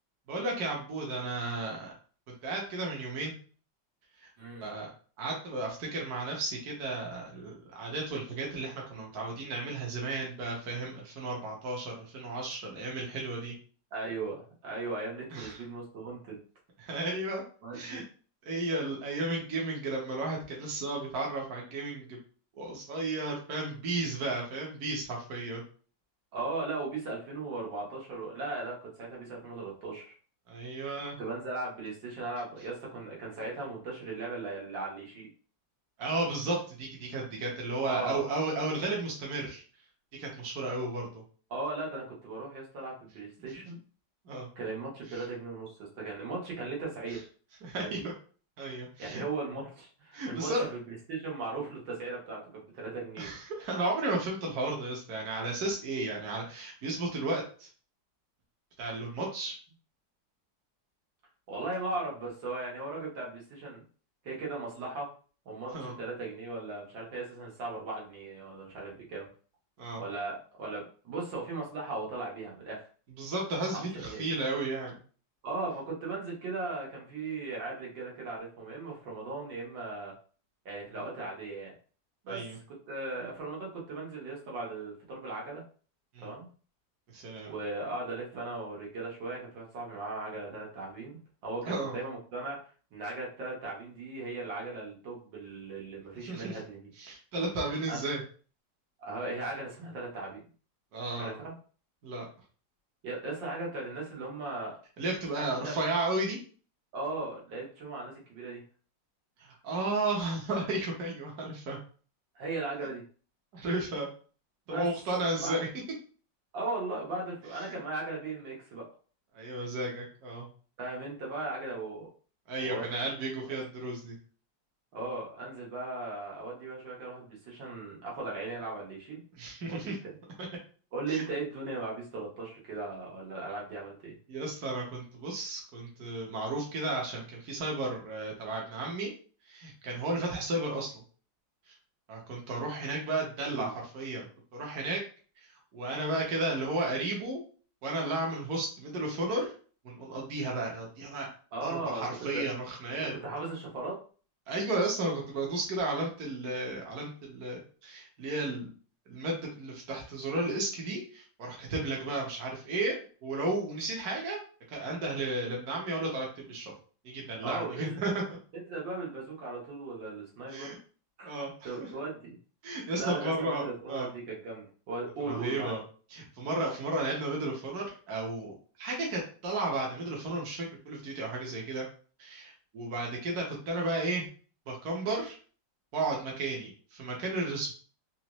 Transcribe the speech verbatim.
بقول لك يا عبود، انا كنت قاعد كده من يومين. امم فقعدت بقى افتكر مع نفسي كده العادات والحاجات اللي احنا كنا متعودين نعملها زمان، بقى فاهم؟ ألفين وأربعتاشر ألفين وعشرة الايام الحلوه دي. ايوه ايوه، ايام نيد فور سبيد موست وانتد. ايوه. ودي. هي الايام الجيمنج لما الواحد كان لسه بقى بيتعرف على الجيمنج وهو صغير، فاهم؟ بيس بقى، فاهم؟ بيس حرفيا. اه لا، وبيس ألفين وأربعتاشر و... لا لا، كنت ساعتها بيس ألفين وتلتاشر. ايوه. كنت بنزل العب بلاي ستيشن، العب يا اسطى. كن... كان ساعتها منتشر اللعبه اللي, اللي على اللي يشيل. اه بالظبط، دي دي كانت دي كانت اللي هو او اه او او الغالب مستمر. دي كانت مشهوره قوي برضه. اه لا، ده انا كنت بروح يا اسطى العب في البلاي ستيشن. اه. كان الماتش ب تلاتة جنيه ونص يا اسطى، كان الماتش كان ليه تسعيره. ايوه. فاهمني؟ ايوه. يعني هو الماتش بس الماتش انا في البلاي ستيشن معروف له التسعيره بتاعته كانت ب تلاتة جنيه. أنا عمري ما فهمت الحوار ده يا اسطى، يعني على اساس ايه؟ يعني على بيظبط الوقت بتاع الماتش؟ والله ما اعرف، بس هو يعني هو الراجل بتاع البلاي ستيشن كده كده مصلحه. والماتش ب اه. تلاتة جنيه ولا مش عارف ايه، اساسا الساعه ب أربعة جنيه ولا مش عارف بكام. اه ولا ولا بص، هو في مصلحه هو طلع بيها من الاخر. بالظبط، حاسس فيه عشان ايه؟ تخفيله قوي يعني. اه فكنت بنزل كده، كان في عيال رجاله كده عارفهم، يا اما في رمضان يا اما يعني في الاوقات العاديه يعني. ايوه. بس كنت في رمضان كنت بنزل يا اسطى بعد الفطار بالعجله. امم. تمام. السلام. واقعد الف انا والرجاله شويه، كان في واحد صاحبي معاه عجله ثلاث تعابين، هو كان اه. دايما مقتنع ان عجله ثلاث تعابين دي هي العجله التوب اللي اللي مفيش منها اتنين دي. تلات عاملين أه ازاي؟ آه، هي عجله اسمها ثلاث تعابين. مش اه. عارفها. لا. يا اصلا العجله بتاعت الناس اللي هم اللي هي بتبقى بتاع- رفيعه قوي دي. اه لقيت تشوفها مع الناس الكبيره دي. اه. ايوه ايوه، عارفها. هي العجله دي. عارفها. طب هو بس مقتنع بعد ازاي؟ اه والله بعد الف... انا كان معايا عجله بي ام اكس بقى. ايوه مزاجك، اه. فاهم انت بقى العجله و... ايوه، كان ووزن. عيال بيجوا فيها الدروس دي. اه انزل بقى اودي بقى شويه كده، اروح البلاي ستيشن اخد العيال يلعب على اللي يشيل واجي تاني. قول لي انت ايه الدنيا مع بيس تلتاشر كده، ولا الالعاب دي عملت ايه؟ يا اسطى انا كنت بص كنت معروف كده عشان كان في سايبر آه، تبع ابن عمي. كان هو اللي فاتح سايبر اصلا. فكنت اروح هناك بقى اتدلع، مم. حرفيا كنت اروح هناك. وانا بقى كده اللي هو قريبه. وانا اللي اعمل هوست ميدل اوف اونر. ونقضيها بقى نقضيها بقى. ضرب اه انت كنت حرفيا انت وخناقات. كنت حافظ الشفرات. ايوه يا اسطى، انا كنت بدوس كده علامه ال علامه ال اللي هي ال- الماده اللي في تحت زرار الاسك دي. واروح كاتب لك بقى مش عارف ايه، ولو نسيت حاجه كان انده ل- لابن عمي اقول له تعالى اكتب لي الشرط. يجي اه يدلعني كده. وتنزل تنزل بقى بالبازوكا على طول ولا السنايبر. اه. تو- تودي. يا اسطى لا لا، في لسه مره، ميدل اوف اونر اه دي كانت جامده، كانت قول قول رهيبه. معاك. في مره في مره لعبنا ميدل اوف اونر او حاجه كانت طالعه بعد ميدل اوف اونر، مش فاكر كول اوف ديوتي او حاجه زي كده. وبعد كده كنت انا بقى ايه، بكمبر. واقعد مكاني في مكان الريسبون.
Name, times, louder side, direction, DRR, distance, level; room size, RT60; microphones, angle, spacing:
voice 1, 0.3-1.9 2.3-3.4 4.2-4.3 4.6-4.9 5.2-13.5 15.3-15.6 16.8-17.4 17.7-18.0 18.4-22.2 22.6-25.6 30.5-31.2 36.0-39.6 40.1-41.2 44.2-44.5 45.1-45.2 47.1-47.2 47.6-48.0 48.6-49.2 50.1-50.6 53.2-57.7 58.8-59.5 65.7-66.0 69.8-70.0 73.2-75.0 82.3-82.6 86.1-86.3 87.1-87.5 91.7-92.0 96.2-96.6 97.0-98.2 100.9-101.4 102.0-102.2 105.0-106.4 109.4-111.8 113.5-114.1 114.7-115.7 117.7-117.8 119.3-120.5 122.5-124.1 129.4-129.9 131.1-131.2 134.3-139.1 139.5-140.9 142.1-144.2 144.5-145.0 145.7-147.4 147.8-149.5 149.8-151.3 151.6-153.1 154.5-158.7 159.1-162.9 163.2-164.4 164.7-166.7 167.0-168.4 170.5-170.8 171.2-171.9 172.6-174.1 175.2-175.8 176.1-181.8 182.2-184.3 184.7-185.4 185.9-187.7, right 2 dB, 55° right, -2 dB, 1.4 m, -33 dB
voice 2, 13.9-16.4 17.6-18.0 26.3-30.1 31.2-35.3 37.9-38.2 41.5-43.8 44.6-47.2 47.7-48.1 49.0-50.8 51.1-53.3 61.5-63.8 64.2-65.1 65.5-69.3 70.0-72.8 73.7-74.2 75.4-80.1 80.7-81.7 82.2-82.4 82.7-85.6 86.2-86.5 87.5-92.6 92.9-96.8 97.9-98.0 99.0-100.4 101.2-101.5 103.0-104.7 105.4-105.7 106.9-108.6 112.4-113.0 114.7-114.8 115.4-115.6 116.5-118.9 120.8-122.1 122.6-122.9 123.5-123.6 124.9-129.2 129.7-129.9 130.9-134.1 143.5-143.7 151.5-152.1 152.3-152.5 153.2-154.0 167.4-168.0 168.7-170.8 171.2-171.3 171.6-172.4 173.0-175.7, right 3 dB, 80° right, -3 dB, 2.0 m, -37 dB
4.2 x 2.6 x 3.0 m, 0.40 s
omnidirectional pair, 2.0 m